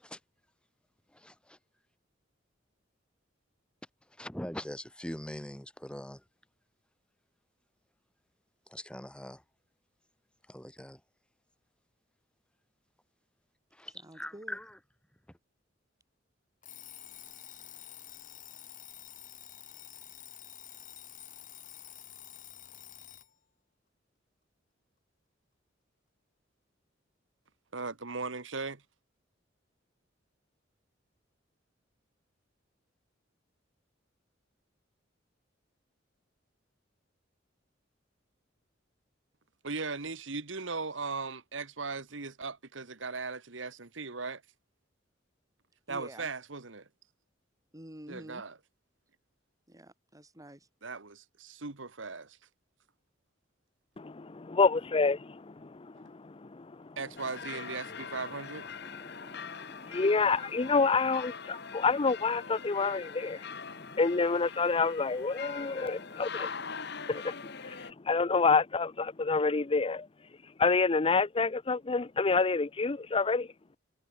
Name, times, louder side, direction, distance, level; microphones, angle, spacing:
voice 1, 1.1-1.6 4.2-6.2 8.7-9.4 10.5-11.0 13.7-14.7, equal, 5° left, 1.7 m, -42 dB
voice 2, 13.8-14.6 45.9-46.3 47.7-48.4 49.7-50.7, right 1 dB, 20° right, 4.9 m, -49 dB
Alarm, 16.6-23.3, left 11 dB, 45° left, 3.0 m, -49 dB
voice 3, 27.7-28.8 39.6-44.4 45.9-46.9 48.1-48.6 50.8-52.4 57.0-58.7, right 4 dB, 75° right, 1.7 m, -38 dB
voice 4, 54.0-55.4 59.9-63.4 64.0-66.5 67.1-67.5 68.1-70.1 70.6-73.5, left 4 dB, 30° left, 0.6 m, -27 dB
sound 1, 57.2-67.9, left 5 dB, 60° left, 3.5 m, -43 dB
head